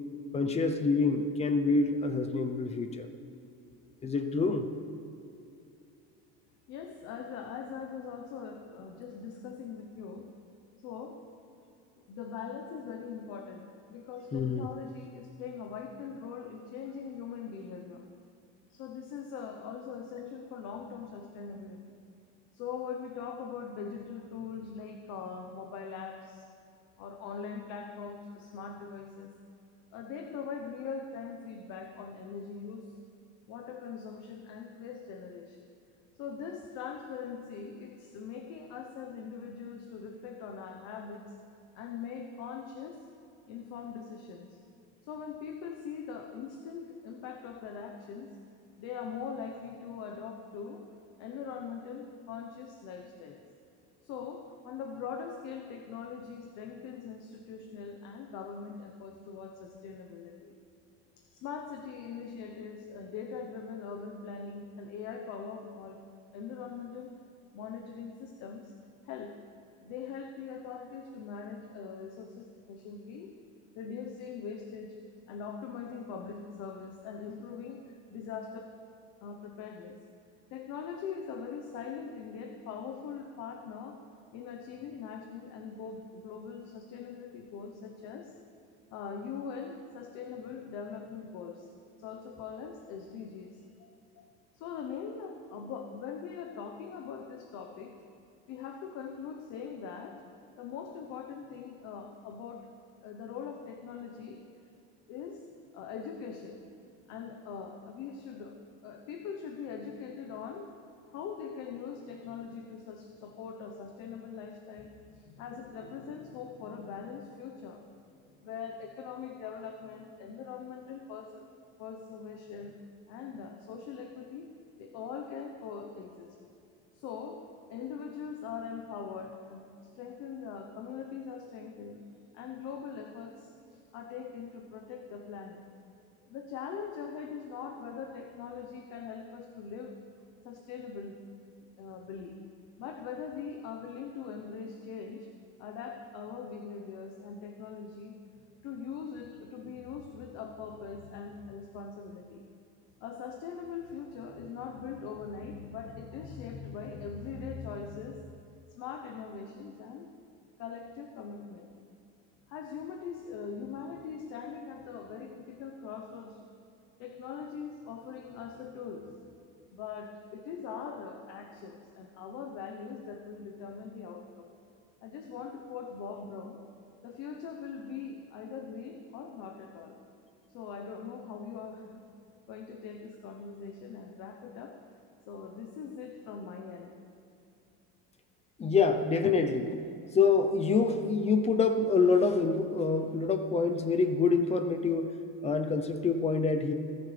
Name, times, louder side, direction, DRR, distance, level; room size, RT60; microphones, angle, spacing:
voice 1, 0.3-3.1 4.0-4.7 14.3-14.7 188.6-189.8 190.1-195.2 195.4-196.7, left 4 dB, 20° left, 8 dB, 0.7 m, -26 dB
voice 2, 6.7-10.3 10.8-11.2 12.0-18.0 18.7-22.0 22.5-26.4 27.0-29.3 29.9-32.9 33.5-35.6 36.1-41.3 41.7-43.1 43.5-44.6 45.0-48.3 48.8-50.9 51.2-53.4 54.0-60.5 61.2-66.0 66.3-67.1 67.5-68.7 69.0-69.3 69.8-73.3 73.7-75.0 75.3-78.7 79.2-80.0 80.5-84.0 84.3-88.3 88.9-91.7 92.0-93.9 94.2-94.3 94.5-98.0 98.5-100.2 100.6-102.7 103.0-104.5 105.1-105.4 105.7-106.6 107.1-110.7 111.1-117.8 118.4-121.5 121.8-122.8 123.1-124.5 124.8-126.4 126.9-127.4 127.7-129.6 130.0-132.0 132.3-135.6 136.2-140.0 140.4-141.2 141.8-142.4 142.8-145.3 145.6-148.2 148.6-152.4 153.0-158.4 158.7-160.1 160.6-161.7 162.5-166.5 167.0-169.1 169.7-174.5 175.0-176.6 177.0-180.0 180.5-182.0 182.5-184.8 185.3-186.9, left 6 dB, 60° left, 4 dB, 1.0 m, -42 dB
29.0 x 10.5 x 3.4 m, 2.7 s
cardioid pair, 155°, 31 cm